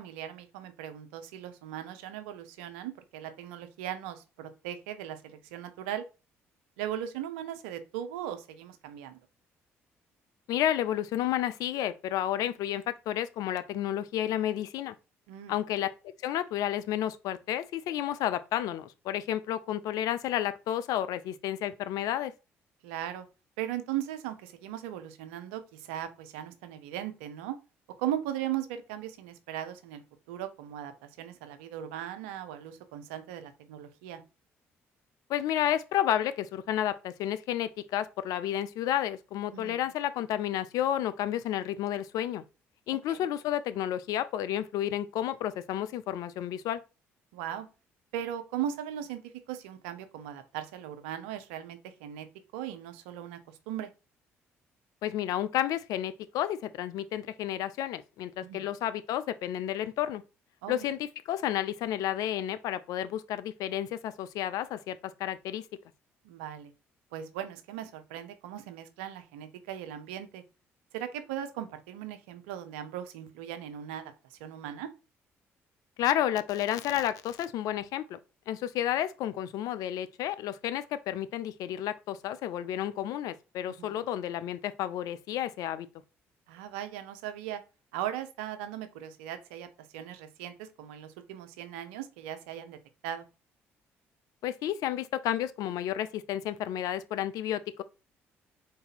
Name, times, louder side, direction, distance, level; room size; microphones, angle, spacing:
voice 1, 0.0-6.0 6.8-9.2 15.3-15.6 22.8-23.3 23.6-27.6 28.0-34.2 39.5-39.8 43.1-43.2 47.3-47.7 48.1-52.3 52.5-53.9 58.4-58.7 60.6-61.0 66.2-66.7 67.1-70.4 70.9-74.9 83.7-84.0 86.5-87.6 87.9-89.7 89.9-92.8 93.0-93.2, right 11 dB, 85° right, 0.6 m, -38 dB
voice 2, 10.5-14.9 15.5-22.3 35.3-42.4 42.9-46.8 55.0-60.2 60.7-65.6 76.0-78.2 78.5-85.9 94.4-97.8, left 11 dB, 70° left, 0.4 m, -31 dB
4.0 x 2.7 x 4.0 m
hypercardioid pair, 55°, 6 cm